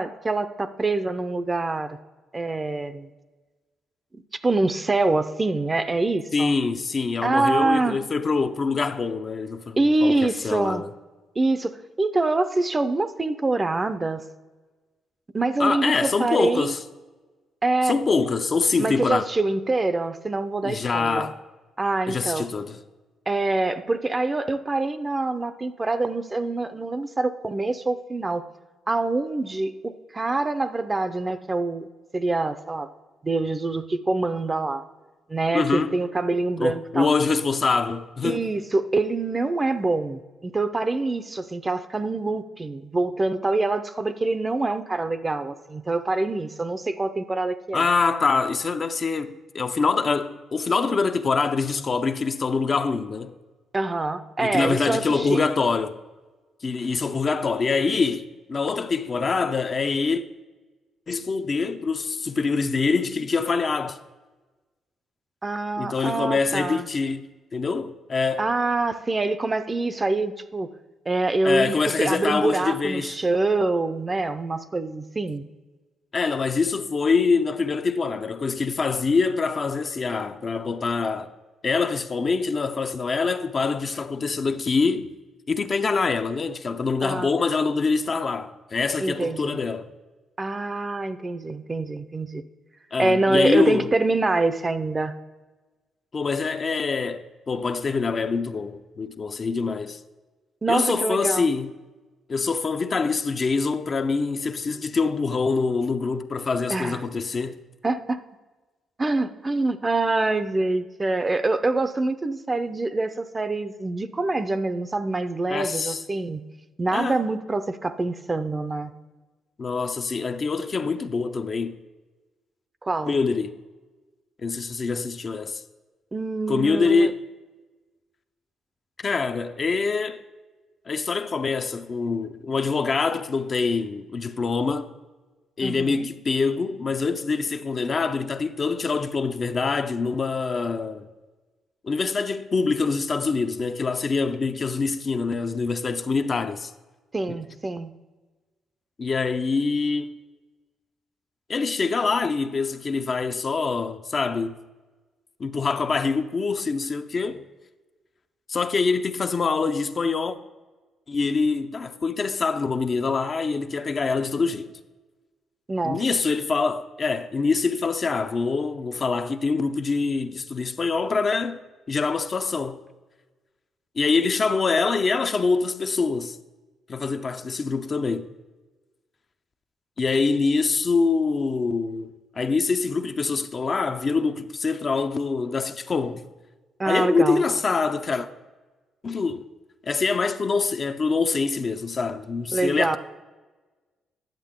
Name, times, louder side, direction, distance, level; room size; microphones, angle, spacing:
voice 1, 0.0-2.0 2.3-3.1 4.4-6.6 7.2-8.0 9.8-10.8 11.4-14.2 15.3-16.7 17.6-18.0 18.8-21.3 21.8-22.5 23.3-28.4 28.9-31.9 32.1-32.9 33.2-34.8 35.3-37.1 38.2-47.9 53.7-55.5 65.4-66.9 68.4-70.7 71.1-75.4 87.0-87.3 89.0-89.6 90.4-92.4 93.0-95.1 100.6-101.5 106.7-107.0 107.8-108.2 109.0-116.4 116.8-118.9 122.8-123.1 126.1-127.1 135.6-136.0 147.1-147.9 165.7-166.0 186.8-187.4 192.5-193.0, right 2 dB, 25° right, 0.5 m, -25 dB
voice 2, 6.3-10.9 15.6-16.8 17.9-19.2 20.6-21.4 22.1-22.8 35.5-36.0 36.6-38.4 47.7-53.3 54.4-56.0 56.6-60.2 61.1-64.0 65.8-68.5 71.4-73.2 76.1-81.3 81.6-85.1 85.5-89.9 92.9-93.9 96.1-100.0 100.7-101.7 102.3-107.6 115.5-116.0 116.9-117.2 119.6-121.8 123.1-123.6 124.4-125.6 126.5-127.2 129.0-130.2 130.9-134.9 135.6-141.1 141.8-146.7 149.0-150.2 151.5-154.6 155.4-157.5 158.5-160.4 161.1-164.7 165.8-171.6 171.9-172.8 174.0-176.4 176.9-178.3 180.0-186.3 186.8-188.3 189.0-189.4 189.8-193.0, left 4 dB, 40° left, 0.5 m, -25 dB
10.5 x 7.4 x 3.6 m
cardioid pair, 90°, 0 cm